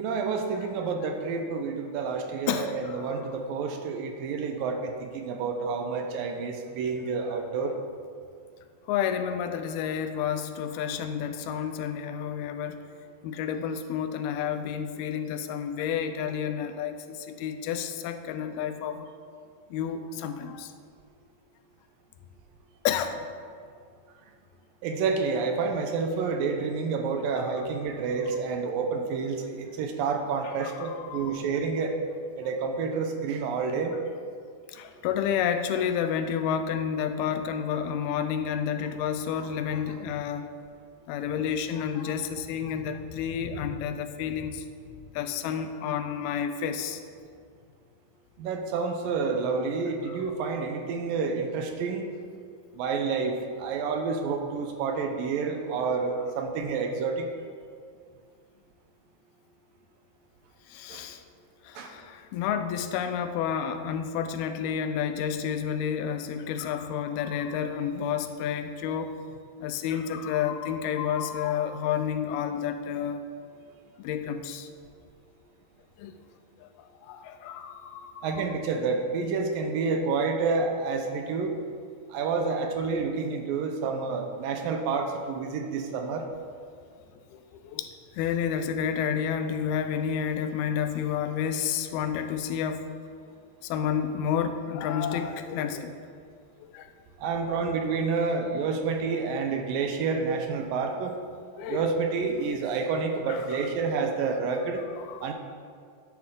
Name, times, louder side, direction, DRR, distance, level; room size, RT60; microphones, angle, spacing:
voice 1, 0.0-7.7 24.8-32.0 32.4-33.9 48.4-52.1 52.8-57.3 60.9-61.0 61.8-61.9 78.2-81.6 82.1-86.3 97.2-101.1 101.7-104.8 105.2-105.3, right 4 dB, 75° right, 4 dB, 2.4 m, -29 dB
voice 2, 2.5-3.3 7.6-7.7 8.9-12.8 13.2-19.1 19.7-20.7 22.8-23.2 27.4-27.7 30.6-31.4 34.7-40.5 41.1-44.7 45.2-47.0 50.0-50.2 60.7-61.2 61.6-69.1 69.6-73.2 74.0-74.7 76.0-76.1 76.6-76.7 77.0-78.5 82.5-82.6 87.3-87.9 88.1-92.9 93.6-95.9 96.6-96.9 101.6-101.9 102.5-102.6 103.3-103.7 105.0-105.3, left 8 dB, 90° left, 9 dB, 2.6 m, -30 dB
11.5 x 10.0 x 3.8 m, 2.1 s
omnidirectional pair, 4.4 m